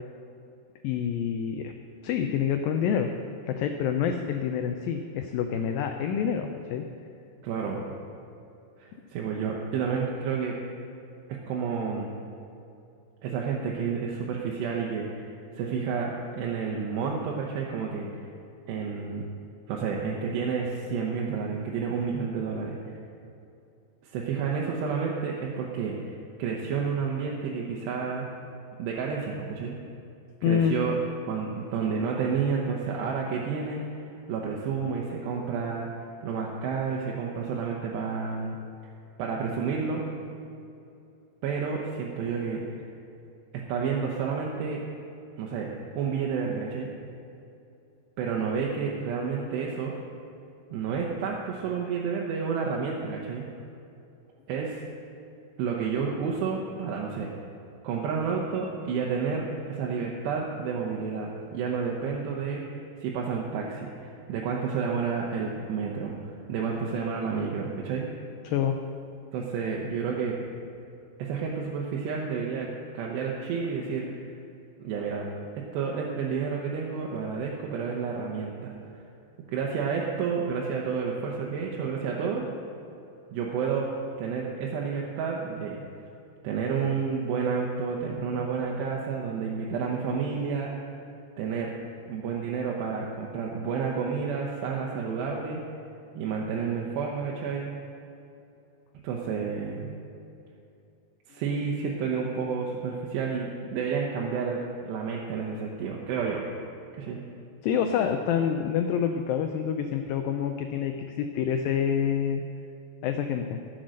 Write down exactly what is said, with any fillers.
Y sí, tiene que ver con el dinero, ¿cachai? Pero no es el dinero en sí, es lo que me da el dinero, ¿cachai? Claro. Sí, pues yo, yo también creo que es como esa gente que es superficial y que se fija en el monto, ¿cachai? Como que en, no sé, en que tiene cien mil dólares, que tiene un millón de dólares. Se fija en eso solamente es porque creció en un ambiente que quizá de carencia, ¿cachai? Mm, Creció con- donde no tenía, entonces ahora que tiene, lo presume y se compra lo más caro y se compra solamente pa- para presumirlo, pero siento yo que está viendo solamente, no sé, un billete verde, ¿cachai? Pero no ve que realmente eso no es tanto solo un billete verde, es una herramienta, ¿cachai? Es lo que yo uso para, no sé, comprar un auto y ya tener esa libertad de movilidad. Ya no dependo de si pasa un taxi, de cuánto se demora el metro, de cuánto se demora la micro, ¿cachai? sí, po. Entonces, yo creo que esa gente superficial debería cambiar el chip y decir, ya mira, esto es el dinero que tengo, lo agradezco, pero es la herramienta. Gracias a esto, gracias a todo el esfuerzo que he hecho, gracias a todo, yo puedo tener esa libertad de tener un buen auto, tener una buena casa donde invitar a mi familia, tener un buen dinero para comprar buena comida, sana, saludable y mantenerme en forma, ¿cachai? Entonces, sí siento que es un poco superficial y deberían cambiar la mente en ese sentido, creo yo. ¿Cachai? Sí, o sea, tan dentro de lo que cabe, siento que siempre como que tiene que existir ese, a esa gente.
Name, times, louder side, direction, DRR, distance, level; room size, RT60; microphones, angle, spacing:
voice 1, 0.8-1.7 2.0-3.1 3.4-6.8 30.4-30.8 68.4-68.8 107.6-112.4 113.0-113.6, left 8 dB, 90° left, 6 dB, 2.0 m, -27 dB
voice 2, 7.4-7.9 8.8-10.6 11.3-12.2 13.2-18.1 18.7-19.3 19.7-22.8 24.0-28.3 28.8-29.7 30.4-31.0 31.3-35.9 36.2-38.6 39.2-40.0 41.4-42.6 43.7-44.8 45.4-46.9 48.2-50.0 50.7-53.5 54.5-54.8 55.6-57.3 57.8-62.6 63.0-68.1 69.3-70.4 71.2-72.7 72.9-74.3 74.8-75.3 75.6-78.7 79.5-82.5 83.3-83.9 84.2-85.8 86.4-90.7 91.4-91.8 92.0-95.6 96.2-97.7 99.0-99.9 101.3-106.4 107.0-107.2, right 5 dB, 85° right, -2 dB, 3.1 m, -30 dB
14.5 x 7.8 x 6.4 m, 2.7 s
omnidirectional pair, 4.8 m